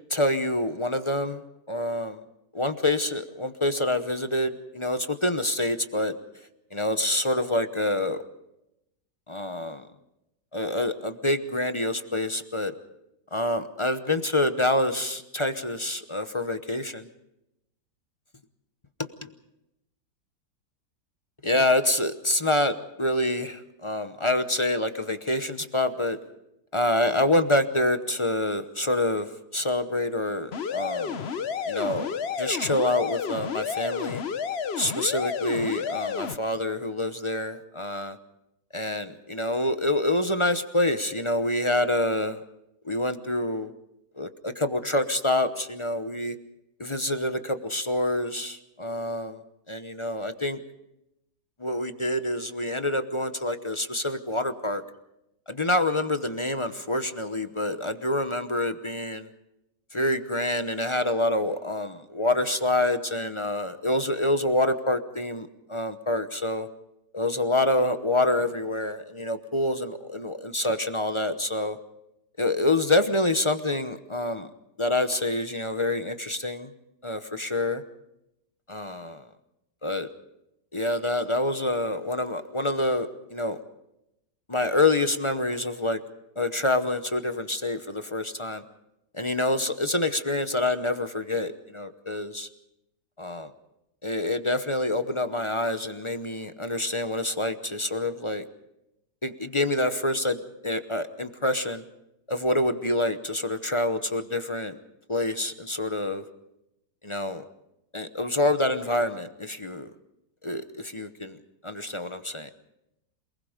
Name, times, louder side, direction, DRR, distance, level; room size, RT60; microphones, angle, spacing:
voice 1, 0.1-1.4 1.7-2.2 2.5-6.1 6.7-8.2 9.3-9.8 10.5-12.7 13.3-17.0 21.4-26.2 26.7-29.3 29.5-31.2 31.7-32.1 32.4-34.2 34.8-38.2 38.7-42.4 42.9-43.7 44.2-46.4 46.8-49.4 49.7-50.6 51.6-54.8 55.5-59.3 59.9-66.7 67.1-71.8 72.4-74.5 74.8-76.7 77.0-77.8 78.7-79.2 79.8-80.1 80.7-83.6 84.5-86.0 86.4-88.6 89.2-92.5 93.2-93.5 94.0-98.4 99.2-100.4 100.6-101.8 102.3-104.8 105.1-106.2 107.0-107.4 107.9-109.9 110.4-110.6 110.9-111.4 111.6-112.5, left 1 dB, 25° left, 9 dB, 0.7 m, -26 dB
sound 1, 30.5-36.3, left 6 dB, 45° left, 1.0 m, -31 dB
28.0 x 20.0 x 5.1 m, 0.85 s
omnidirectional pair, 1.8 m